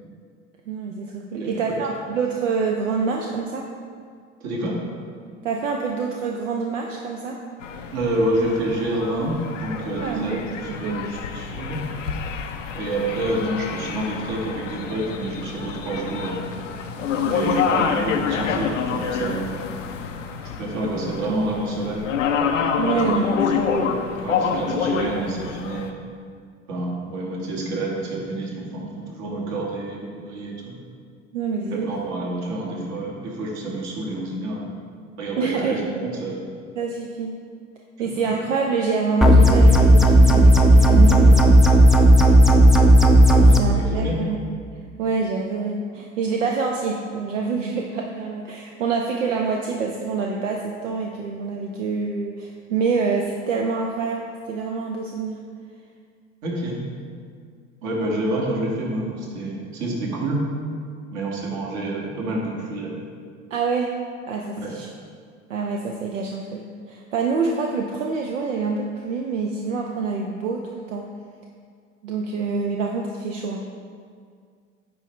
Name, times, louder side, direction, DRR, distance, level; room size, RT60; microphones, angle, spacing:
voice 1, 0.7-3.7 5.4-7.4 10.0-10.4 10.7-11.0 17.2-17.6 22.8-23.7 31.3-31.9 35.4-35.8 36.8-37.4 38.0-41.7 43.6-44.6 45.0-55.4 63.5-63.9 64.3-64.9 65.5-71.1 72.0-73.6, right 4 dB, 85° right, 1 dB, 0.6 m, -26 dB
voice 2, 4.4-4.8 7.9-11.8 12.7-16.4 17.2-19.6 20.6-22.1 22.8-23.3 23.7-26.0 26.7-30.8 31.7-34.7 35.2-36.4 38.0-38.4 43.4-44.2 56.4-56.8 57.8-60.4 61.1-63.0 64.5-64.7, right 1 dB, 65° right, -2 dB, 1.6 m, -28 dB
sound 1, 7.6-25.9, left 6 dB, 90° left, 0.6 m, -27 dB
sound 2, 39.2-43.6, right 1 dB, ahead, 0.4 m, -12 dB
8.8 x 4.6 x 3.1 m, 2.1 s
hypercardioid pair, 75°, 37 cm